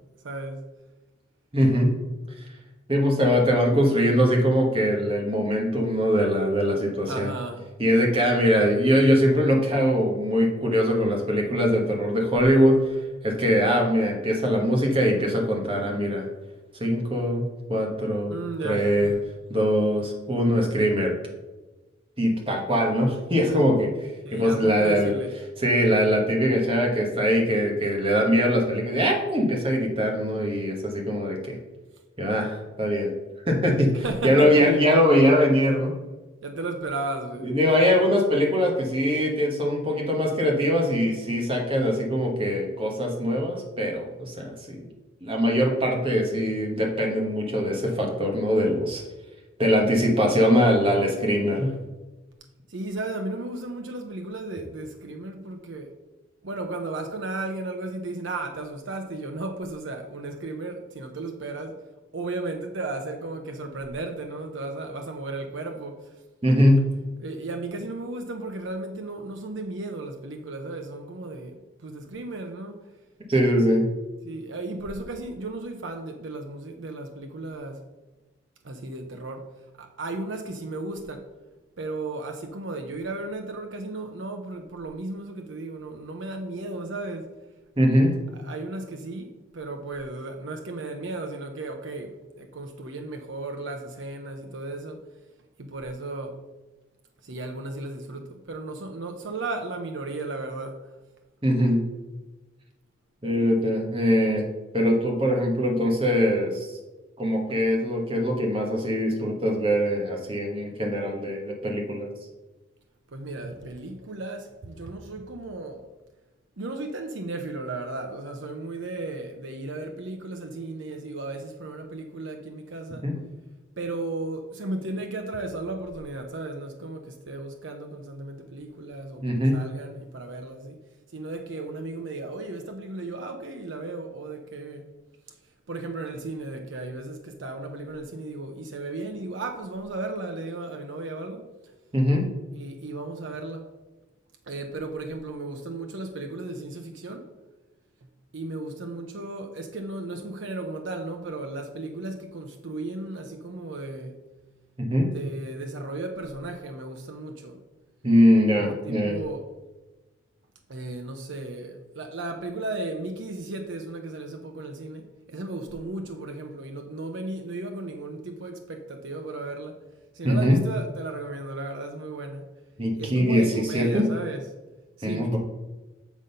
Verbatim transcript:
¿sabes? Ujú. Sí, pues te, va- te van construyendo así como que el, el momentum, ¿no? De la, de la situación. Ajá. Y es de que, ah, mira, yo, yo siempre lo que hago muy curioso con las películas de terror de Hollywood es que, ah, mira, empieza la música y empiezo a contar, ah, mira, cinco, cuatro, Mm, ya. tres, dos, uno, Screamer. Y tal cual, ¿no? Y es como que, y Y pues a la, punto de la- salir. sí, la, la típica chava que está ahí, que, que le da miedo a las películas, ¡ah! Y empieza a gritar, ¿no? Y es así como de que, ya, está bien. Ya lo, ya, ya lo veía venir, ¿no? Ya te lo esperabas, güey. Y digo, hay algunas películas que sí tie- son un poquito más creativas y sí sacan así como que cosas nuevas, pero, o sea, sí, la mayor parte sí dependen mucho de ese factor, ¿no? De los, de la anticipación al, al screamer. Sí, sabes, a mí no me gustan mucho las películas de, de Screamer porque, bueno, cuando vas con alguien o algo así te dicen, ah, te asustaste. Y yo, no, pues, o sea, un Screamer, si no te lo esperas, obviamente te va a hacer como que sorprenderte, ¿no? Te vas a, vas a mover el cuerpo. Ujú. Eh, Y a mí casi no me gustan porque realmente no, no son de miedo las películas, ¿sabes? Son como de, pues, de Screamer, ¿no? Sí, sí, sí. Sí, ah, y por eso casi yo no soy fan de, de las, musi- de las películas así de terror. A- Hay unas que sí me gustan, pero así como de yo ir a ver una de terror casi no, no, por, por lo mismo eso que te digo, no, no me dan miedo, ¿sabes? Ujú. Hay unas que sí, pero pues o sea, no es que me den miedo, sino que, ok, eh, construyen mejor las escenas y todo eso, y por eso sí, algunas sí las disfruto, pero no son, no, son la, la minoría, la verdad. Ujú. Fíjate, eh, pero tú, por ejemplo, entonces, como qué es lo, qué es lo que más así disfrutas ver eh, así en, en general de, de películas? Pues mira, de películas, yo no soy como yo no soy tan cinéfilo, la verdad. O sea, soy muy de, de ir a ver películas al cine y así, o a veces poner una película aquí en mi casa. Ujú. Pero se me tiene que atravesar la oportunidad, ¿sabes? No es como que esté buscando constantemente películas o que me Ujú. salgan y para verlas así. Sino de que un amigo me diga, oye, ve esta película y yo, ah, ok, y la veo. O de que, por ejemplo, en el cine, de que hay veces que está una película en el cine y digo, y se ve bien, y digo, ah, pues vamos a verla. Le digo a mi novia o algo, Ujú. y, y vamos a verla. Eh, pero, por ejemplo, me gustan mucho las películas de ciencia ficción. Y me gustan mucho, es que no, no es un género como tal, ¿no? Pero las películas que construyen así como de, Ujú. de desarrollo de personaje me gustan mucho. Mm, Como ya, ya. tipo, eh, no sé, la, la película de Mickey diecisiete es una que salió hace poco en el cine. Esa me gustó mucho, por ejemplo, y no, no, vení, no iba con ningún tipo de expectativa para verla. Si no la has Ujú. visto, te la recomiendo, la verdad es muy buena. Y es Mickey como de comedia, diecisiete. ¿sabes? Sí, Mickey, Ujú.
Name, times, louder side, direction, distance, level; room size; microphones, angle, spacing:
voice 1, 0.2-0.7 7.0-7.6 18.3-19.2 24.2-25.3 33.9-34.7 36.4-37.6 52.7-55.9 56.4-61.8 62.1-66.2 67.2-72.9 74.2-77.8 78.6-79.5 79.8-81.3 81.8-87.3 88.3-95.0 95.6-96.4 97.2-100.9 113.1-115.9 116.6-123.1 123.8-130.8 131.1-134.9 135.7-141.7 142.5-143.7 144.5-147.3 148.3-154.2 155.1-157.6 158.6-159.5 160.7-169.8 170.1-172.5 172.9-174.5 175.0-175.4, right 2 dB, 70° right, 0.7 m, -35 dB
voice 2, 1.5-1.9 2.9-7.3 7.8-13.0 13.2-16.3 16.8-18.3 18.6-19.1 19.5-21.1 22.2-25.1 25.6-31.6 32.2-33.1 33.5-35.9 37.4-44.8 45.2-49.0 49.6-51.7 66.4-66.9 73.3-73.8 87.8-88.2 101.4-101.8 103.2-104.4 104.7-106.8 107.2-112.1 123.0-123.2 129.2-129.6 141.9-142.3 154.8-155.1 158.0-159.2 170.2-170.6 172.8-174.1 175.0-175.4, equal, 25° right, 1.3 m, -22 dB
8.3 x 3.8 x 5.4 m
head